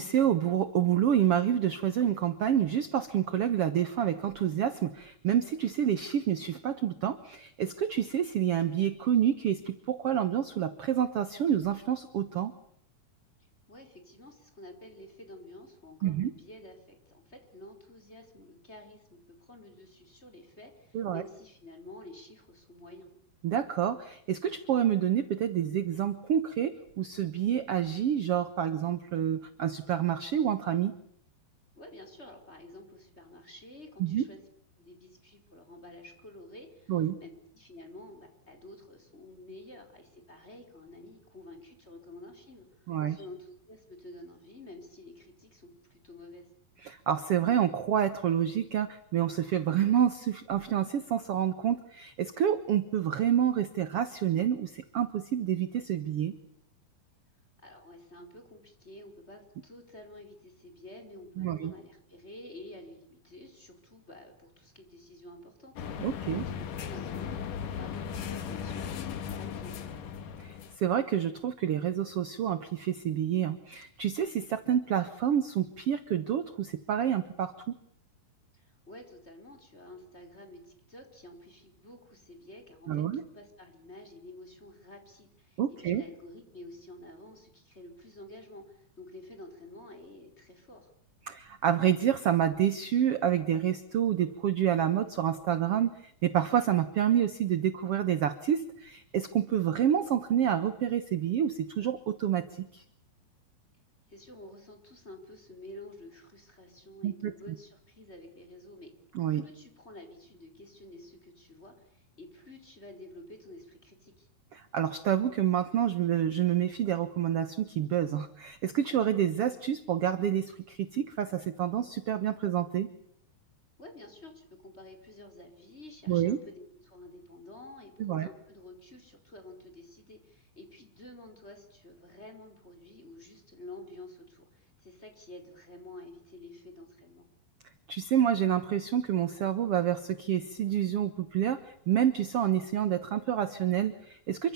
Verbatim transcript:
Tu sais, au bourreau- au boulot, il m'arrive de choisir une campagne juste parce qu'une collègue la défend avec enthousiasme, même si tu sais, les chiffres ne suivent pas tout le temps. Est-ce que tu sais s'il y a un biais connu qui explique pourquoi l'ambiance ou la présentation nous influence autant? Ouais, effectivement, c'est ce qu'on appelle l'effet d'ambiance ou encore le Mhm. biais d'affect. En fait, l'enthousiasme ou le charisme peut prendre le dessus sur les faits, C'est même vrai. si finalement les chiffres sont moyens. D'accord. Est-ce que tu pourrais me donner peut-être des exemples concrets où ce biais agit, genre par exemple euh, un supermarché ou entre amis? Ouais, bien sûr. Alors, par exemple, au supermarché, quand tu Mhm. choisis des biscuits pour leur emballage coloré, Oui. même si finalement, bah, t'as d'autres sont meilleurs. Et c'est pareil quand un ami convaincu te recommande un film. Ouais. Son enthousiasme te donne envie, même si les critiques sont plutôt mauvaises. Alors c'est vrai, on croit être logique, hein, mais on se fait vraiment suf- influencer sans s'en rendre compte. Est-ce que on peut vraiment rester rationnel ou c'est impossible d'éviter ce biais? Alors ouais, c'est un peu compliqué, on ne peut pas totalement éviter ces biais, mais on peut apprendre à Oui. les repérer et à les limiter, surtout bah, pour tout ce qui est décision importante. Ok. Et surtout maintenant, la plupart des informations sont très fiables. C'est vrai que je trouve que les réseaux sociaux amplifient ces biais, hein. Tu sais si certaines plateformes sont pires que d'autres ou c'est pareil un peu partout? Ouais, totalement, tu as Instagram et TikTok qui amplifient beaucoup ces biais, car en Ah fait, tout ouais? passe par l'image et l'émotion rapide. Et Ok. puis l'algorithme met aussi en avant ce qui crée le plus d'engagement, donc l'effet d'entraînement est très fort. À vrai dire, ça m'a déçue avec des restos ou des produits à la mode sur Instagram, mais parfois ça m'a permis aussi de découvrir des artistes. Est-ce qu'on peut vraiment s'entraîner à repérer ces billets ou c'est toujours automatique? C'est sûr, on ressent tous un peu ce mélange de frustration et de bonnes Complètement. surprises avec les réseaux, mais Oui. plus tu prends l'habitude de questionner ce que tu vois, et plus tu vas développer ton esprit critique. Alors, je t'avoue que maintenant, je me, je me méfie des recommandations qui buzzent, hein. Est-ce que tu aurais des astuces pour garder l'esprit critique face à ces tendances super bien présentées? Ouais, bien sûr, tu peux comparer plusieurs avis, chercher un peu Oui, des retours indépendants et c'est prendre vrai. un peu de recul, surtout avant de te décider. Et puis demande-toi si tu veux vraiment le produit ou juste l'ambiance autour. C'est ça qui aide vraiment à éviter l'effet d'entraînement. Tu sais, moi, j'ai l'impression que mon cerveau va vers ce qui est séduisant ou populaire, même, tu sais, en essayant d'être un peu rationnel. Est-ce que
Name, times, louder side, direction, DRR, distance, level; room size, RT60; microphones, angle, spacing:
voice 1, 0.0-12.5 16.0-16.3 20.9-21.2 23.4-30.9 34.0-34.2 36.9-37.2 42.9-43.2 46.8-56.3 61.4-61.7 66.0-66.4 70.4-77.7 82.9-83.2 85.6-86.0 91.3-102.8 107.0-107.3 109.1-109.4 114.5-122.9 126.1-126.4 128.0-128.3 137.9-144.5, right 9 dB, 65° right, 11 dB, 1.5 m, -28 dB
voice 2, 13.4-23.1 31.8-34.5 34.8-46.5 57.6-70.0 78.5-90.9 104.1-108.9 109.3-114.3 123.8-137.3, left 1 dB, 15° left, 3 dB, 4.9 m, -50 dB
sound 1, 65.8-70.8, left 7 dB, 65° left, 3.2 m, -37 dB
29.0 x 25.0 x 7.2 m, 0.70 s
omnidirectional pair, 4.2 m